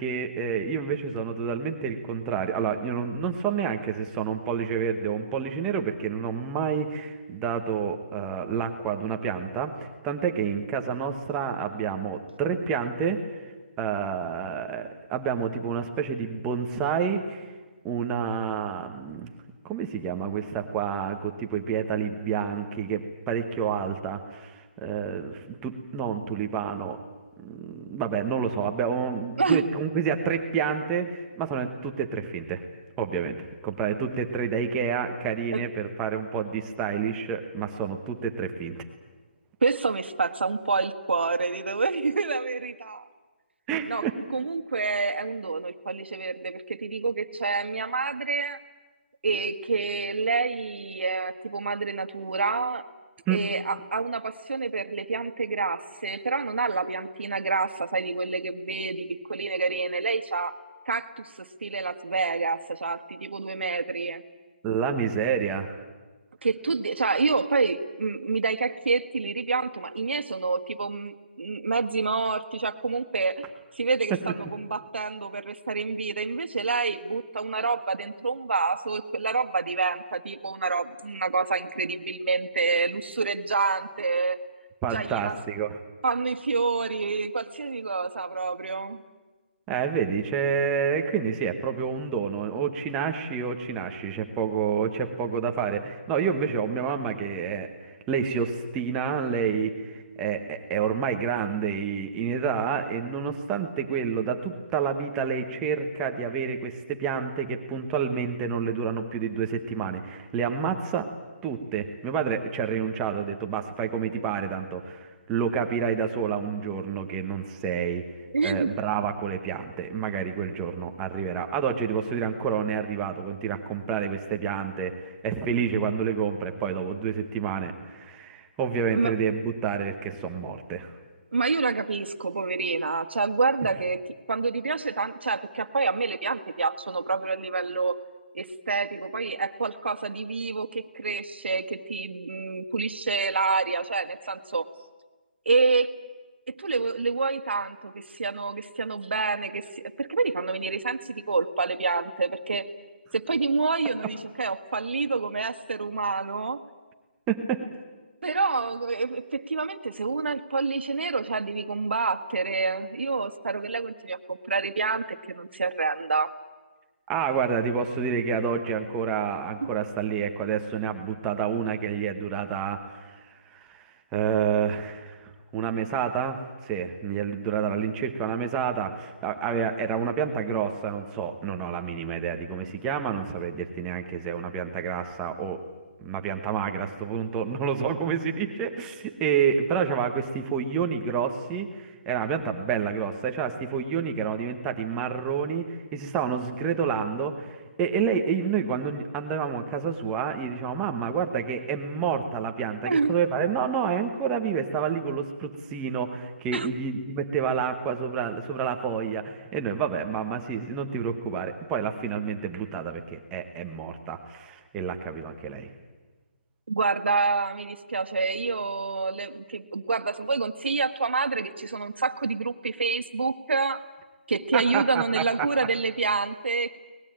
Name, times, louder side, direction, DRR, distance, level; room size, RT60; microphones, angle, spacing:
voice 1, 0.0-13.3 13.8-17.5 17.8-19.3 19.6-27.0 27.4-32.6 33.0-38.8 43.7-44.5 53.3-53.4 64.6-65.8 74.1-74.2 84.8-85.8 89.7-111.1 111.4-118.1 118.4-130.9 157.3-157.7 167.1-173.9 174.1-185.7 186.0-215.7 224.5-225.2, right 7 dB, 10° right, 5 dB, 1.0 m, -29 dB
voice 2, 39.6-43.1 43.9-44.0 44.3-48.6 49.2-52.8 53.3-60.5 60.9-64.2 66.4-73.4 73.7-84.4 84.9-85.3 86.0-89.0 118.3-118.7 128.9-129.2 131.3-134.0 134.3-138.0 138.3-144.7 145.4-145.9 146.5-152.7 153.1-156.6 158.2-166.3 169.6-169.7 202.8-203.2 206.5-206.7 216.7-223.8 224.3-226.7, right 4 dB, 85° right, 9 dB, 1.6 m, -27 dB
23.5 x 19.5 x 8.9 m, 1.3 s
hypercardioid pair, 175°, 6 cm